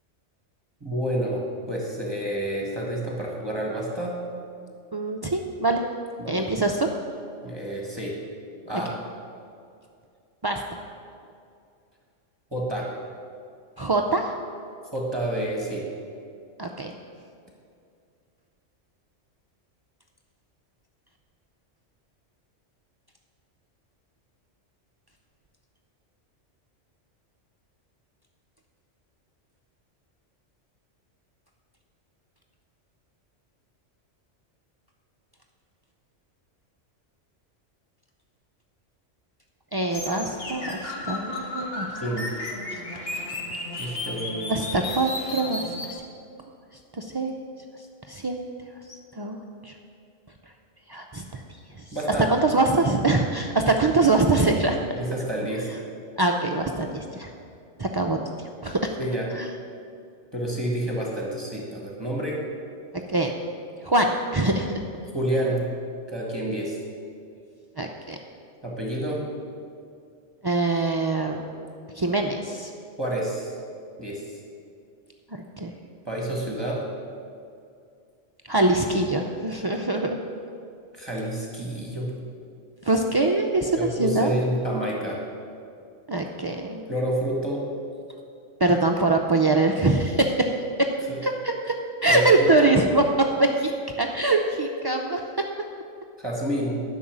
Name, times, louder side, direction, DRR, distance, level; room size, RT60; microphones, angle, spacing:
voice 1, 0.8-4.2 6.2-6.5 7.4-8.2 8.6-8.9 12.5-12.9 14.9-15.9 42.0-42.3 43.8-44.6 51.9-52.3 54.9-55.7 59.0-59.3 60.3-62.4 65.1-65.6 66.1-66.8 68.6-69.2 73.0-73.6 74.0-74.3 76.0-76.8 80.9-82.1 83.7-85.2 86.9-87.6 91.1-91.2 92.1-92.8 96.2-96.8, right 1 dB, 20° right, -2 dB, 1.6 m, -29 dB
voice 2, 4.9-5.8 6.3-6.9 10.4-10.6 13.8-14.3 16.6-16.9 39.7-41.9 42.7-43.2 44.5-46.0 46.9-47.4 48.1-48.4 48.9-49.4 49.6-49.7 50.9-51.4 51.8-52.0 52.3-54.8 56.2-57.3 57.8-58.9 59.4-59.5 63.1-63.3 63.8-64.8 67.8-68.2 70.4-71.5 71.9-72.7 75.6-75.7 78.5-80.2 82.8-84.3 86.1-86.8 88.6-90.5 90.8-90.9 91.2-91.7 92.0-93.7 94.0-95.2, right 2 dB, 40° right, 2 dB, 0.3 m, -23 dB
sound 1, 39.9-45.9, left 2 dB, 55° left, 1.7 m, -34 dB
11.0 x 6.4 x 8.7 m, 2.4 s
omnidirectional pair, 1.3 m